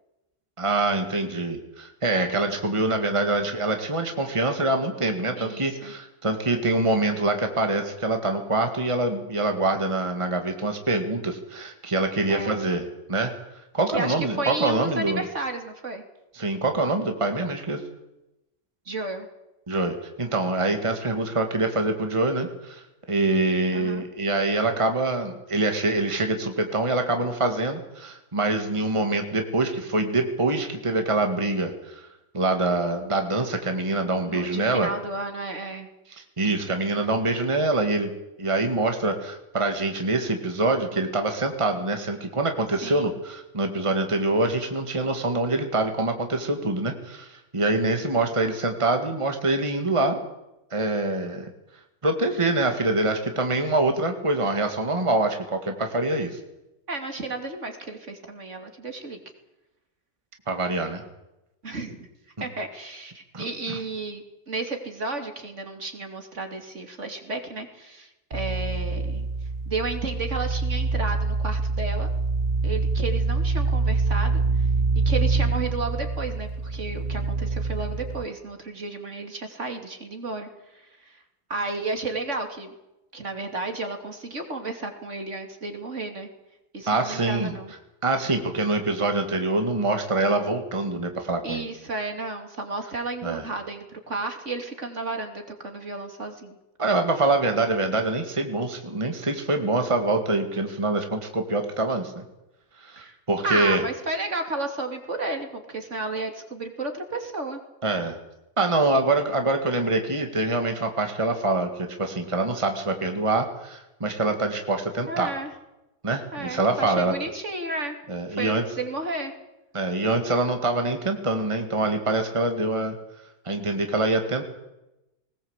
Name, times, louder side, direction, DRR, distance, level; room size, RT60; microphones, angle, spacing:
voice 1, 0.6-12.8 13.1-13.3 13.7-15.2 16.3-17.8 19.7-32.1 32.3-34.9 36.2-38.1 38.4-50.2 50.7-51.5 52.0-56.4 60.5-61.0 63.3-63.8 86.9-87.5 88.0-91.7 93.2-93.4 96.8-102.2 102.8-103.8 107.8-108.2 108.6-115.3 116.0-117.1 118.1-118.6 119.7-123.0 123.4-124.5, right 2 dB, 20° right, 5 dB, 2.1 m, -25 dB
voice 2, 5.4-5.9 12.3-12.6 13.9-16.0 18.9-19.3 23.7-24.1 34.2-35.9 42.8-43.1 56.9-59.2 61.6-62.0 62.4-69.3 69.7-72.1 72.6-74.7 74.9-81.2 81.5-82.7 83.1-86.3 86.7-87.7 91.4-96.6 103.0-103.2 103.4-107.6 115.1-115.5 116.3-118.0 118.3-119.3, right 2 dB, 55° right, 5 dB, 3.1 m, -32 dB
sound 1, 68.3-78.2, right 3 dB, 35° right, 1.2 m, -25 dB
21.0 x 20.0 x 8.2 m, 0.93 s
omnidirectional pair, 1.5 m